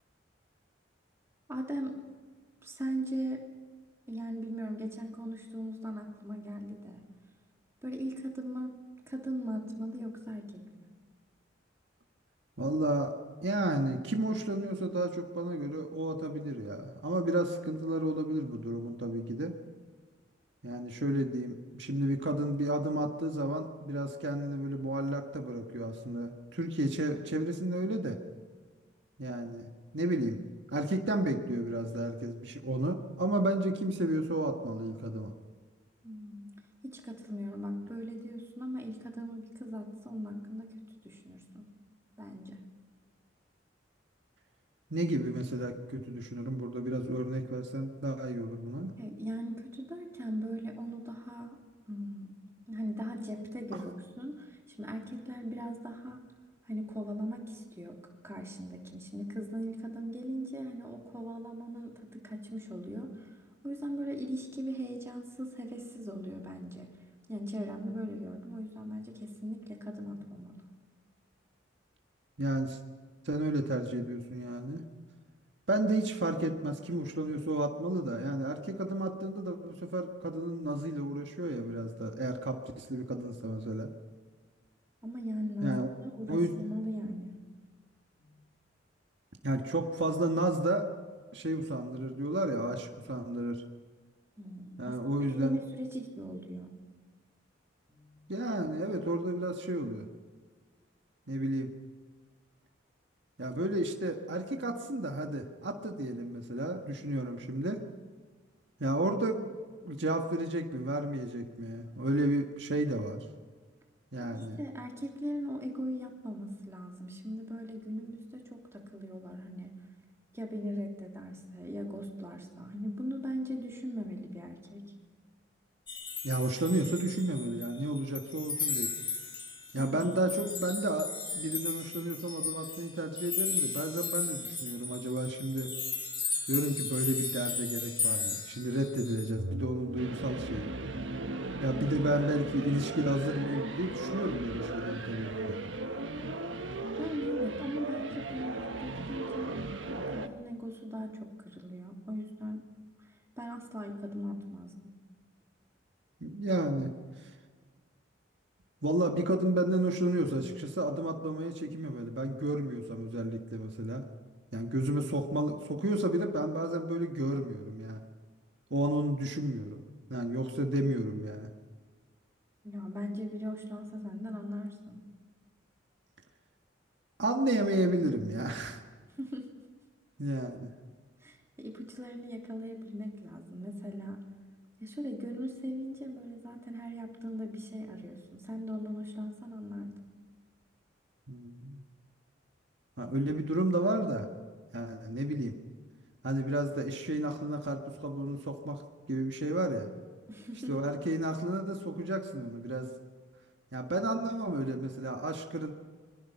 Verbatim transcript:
Adem, sence yani bilmiyorum geçen konuştuğumuzdan aklıma geldi de böyle ilk adımı kadın mı atmalı yoksa erkek mi? Valla yani kim hoşlanıyorsa daha çok bana göre o atabilir ya. Ama biraz sıkıntıları olabilir bu durumun tabii ki de. Yani şöyle diyeyim. Şimdi bir kadın bir adım attığı zaman biraz kendini böyle muallakta bırakıyor aslında. Türkiye çev- çevresinde öyle de. Yani ne bileyim. Erkekten bekliyor biraz da herkes bir şey onu. Ama bence kim seviyorsa o atmalı ilk adımı. Hmm, hiç katılmıyorum, bak böyle diyorsun ama ilk adımı bir kız atsa onun hakkında kötü düşünürsün bence. Ne gibi mesela kötü düşünürüm. Burada biraz örnek versen daha iyi olur buna. E, Yani kötü derken böyle onu daha hmm, hani daha cepte gözüksün. Şimdi erkekler biraz daha hani kovalamak istiyor k- karşındakini. Şimdi kızdan ilk adım gelince hani o kovalamanın tadı kaçmış oluyor. O yüzden böyle ilişki bir heyecansız, hevessiz oluyor bence. Yani çevremde böyle gördüm. O yüzden bence kesinlikle kadın atmamalı. Yani sen öyle tercih ediyorsun yani. Ben de hiç fark etmez kim hoşlanıyorsa o atmalı da yani erkek adım attığında da bu sefer kadının nazıyla uğraşıyor ya biraz da eğer kaprisli bir kadınsa mesela. Ama yani Yani nazla o yüzden uğraşılmalı yani. yani çok fazla naz da şey usandırır diyorlar ya aşık usandırır. Hmm, Yani aslında o bekleme yüzden süreci gibi oluyor. yani evet orada biraz şey oluyor. Ne bileyim. Ya böyle işte erkek atsın da hadi attı diyelim mesela düşünüyorum şimdi. Ya orada cevap verecek mi vermeyecek mi? Öyle bir şey de var. Yani. İşte erkeklerin o egoyu yapmaması lazım. Şimdi böyle günümüzde çok takılıyorlar hani ya beni reddederse ya ghostlarsa. Hani bunu bence düşünmemeli bir erkek. Ya hoşlanıyorsa düşünmemeli yani ne olacaksa olsun diyorsun. Ya ben daha çok ben de birinden hoşlanıyorsam adım atmayı tercih ederim de bazen ben de düşünüyorum acaba şimdi diyorum ki böyle bir derde gerek var mı? Şimdi reddedileceğiz bir de onun duygusal şeyi. Ya bir de ben belki ilişki hazır mıyım diye düşünüyorum böyle şeyler tabii ki de. Yani evet ama bence bunu reddedilince kadının egosu daha çok kırılıyor. O yüzden ben asla ilk adım atmazdım. Yani valla bir kadın benden hoşlanıyorsa açıkçası adım atmamaya çekinmemeli. Ben görmüyorsam özellikle mesela. Yani gözüme sokmalı, sokuyorsa bile ben bazen böyle görmüyorum yani. O an onu düşünmüyorum. Yani yoksa demiyorum yani. Ya bence biri hoşlansa senden anlarsın. Anlayamayabilirim ya. Yani. Ve ipuçlarını yakalayabilmek lazım. Mesela ya şöyle gönül sevince böyle zaten her yaptığında bir şey arıyorsun. Sen de ondan hoşlansan anlardın. Hmm. Ha, öyle bir durum da var da yani ne bileyim. Hani biraz da eşeğin aklına karpuz kabuğunu sokmak gibi bir şey var ya. İşte o erkeğin aklına da sokacaksın onu biraz. Ya ben anlamam öyle mesela aşk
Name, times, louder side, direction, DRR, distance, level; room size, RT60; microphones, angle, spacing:
voice 1, 1.5-2.0 2.6-3.5 4.1-7.0 7.8-8.8 9.1-10.8 36.0-36.5 36.8-40.7 41.0-41.7 42.2-42.6 49.0-51.6 51.9-52.3 52.7-56.2 56.6-58.0 58.2-63.3 63.6-66.9 67.3-70.6 85.0-85.8 86.0-87.4 88.1-88.4 94.4-96.7 97.9-98.3 114.2-119.7 120.3-124.8 129.8-130.1 141.7-142.0 147.0-149.6 150.1-152.6 153.4-154.7 172.6-175.0 179.2-179.5 181.2-184.2 184.8-189.9 200.3-200.8, equal, 15° right, 1 dB, 3.2 m, -39 dB
voice 2, 12.6-13.1 13.4-19.5 20.6-28.2 29.2-29.7 29.9-30.4 30.7-35.3 44.9-48.9 72.4-72.8 73.3-74.8 75.7-83.9 85.6-85.9 86.3-86.5 89.4-90.9 91.3-93.6 94.8-95.6 98.3-100.1 101.3-101.7 103.4-107.8 108.8-109.4 109.8-113.2 114.1-114.6 126.2-128.9 129.7-135.7 136.5-140.7 141.6-145.6 156.2-156.9 158.8-164.0 164.5-168.0 168.7-169.8 170.1-171.5 177.2-178.8 180.2-180.7 191.3-191.8 193.0-194.3 194.7-195.5 196.2-198.8 199.1-199.9 200.7-202.9 203.7-205.7, right 1 dB, 65° right, 3 dB, 1.7 m, -32 dB
sound 1, 125.9-127.7 128.0-139.3, left 5 dB, 25° left, 2.8 m, -35 dB
sound 2, 139.4-150.3, right 2 dB, 80° right, 1.3 m, -37 dB
26.0 x 22.5 x 5.8 m, 1.5 s
head